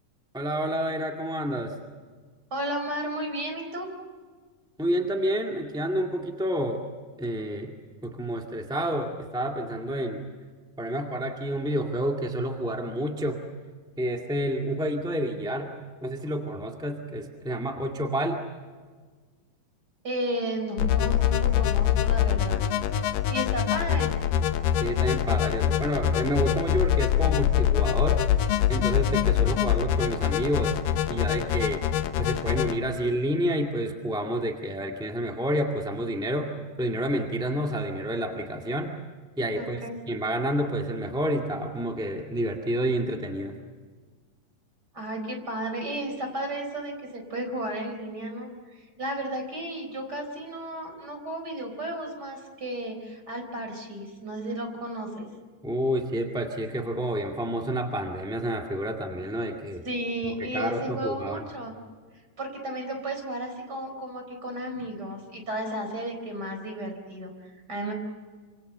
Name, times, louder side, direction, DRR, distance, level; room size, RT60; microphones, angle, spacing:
voice 1, 0.3-1.7 4.8-6.8 7.2-7.7 8.0-10.3 10.8-13.4 14.0-15.7 16.0-18.4 24.8-28.2 28.7-30.8 31.1-31.8 32.2-36.5 36.8-39.0 39.4-43.6 55.6-59.8 60.4-61.4, right 1 dB, ahead, 1 dB, 1.1 m, -29 dB
voice 2, 2.5-3.9 20.0-22.6 23.3-24.1 39.5-40.0 44.9-55.3 59.8-61.7 62.4-67.3 67.7-67.9, right 1 dB, 30° right, 4 dB, 4.9 m, -33 dB
sound 1, 20.8-32.8, left 10 dB, 80° left, 2.7 m, -24 dB
27.0 x 27.0 x 6.9 m, 1.5 s
omnidirectional pair, 3.9 m